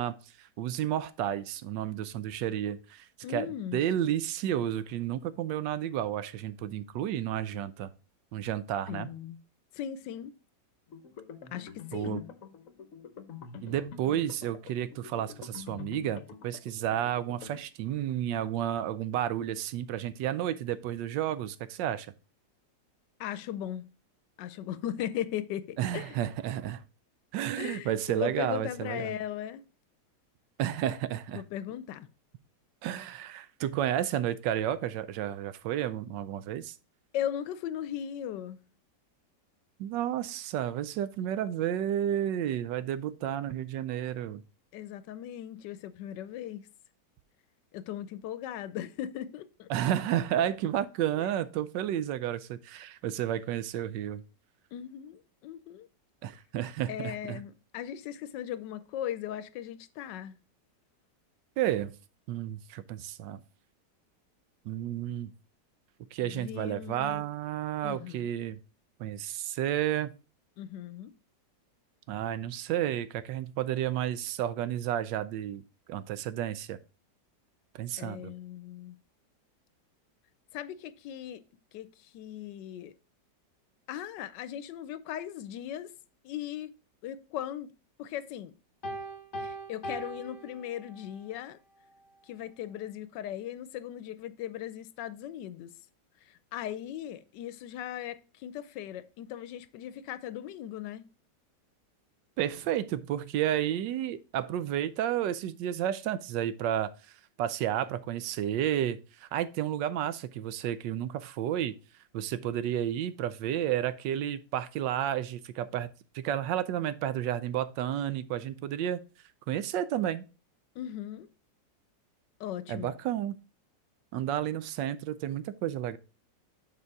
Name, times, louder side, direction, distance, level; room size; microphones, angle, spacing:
voice 1, 0.0-7.9 8.3-9.1 11.9-12.2 13.6-22.1 25.8-26.8 27.3-29.1 30.6-31.4 32.8-36.8 39.8-44.4 49.7-54.2 56.2-57.4 61.6-61.9 62.3-63.4 64.6-65.3 66.1-68.6 69.0-70.1 72.1-75.6 75.9-76.8 77.7-78.3 102.4-106.9 107.4-111.8 112.1-115.9 116.1-119.0 119.5-120.2 122.7-123.4 124.1-126.0, right 11 dB, 80° right, 1.2 m, -31 dB
voice 2, 3.2-3.8 8.9-9.4 9.7-10.3 11.5-12.2 23.2-23.8 24.4-26.2 27.6-29.6 31.3-32.1 37.1-38.6 44.7-46.7 47.7-49.7 51.2-51.3 54.7-55.9 56.9-60.4 66.2-67.2 67.8-68.3 70.6-71.1 78.0-79.0 80.5-81.4 81.7-81.9 82.1-82.9 83.9-85.9 86.2-86.7 87.0-87.7 88.0-88.5 89.4-91.6 92.3-95.7 96.5-101.0 120.8-121.3 122.4-122.9, left 11 dB, 80° left, 1.2 m, -38 dB
sound 1, 10.9-17.6, left 7 dB, 60° left, 1.0 m, -46 dB
Piano, 88.8-91.2, right 1 dB, 30° left, 1.3 m, -40 dB
6.8 x 4.3 x 4.7 m
omnidirectional pair, 1.9 m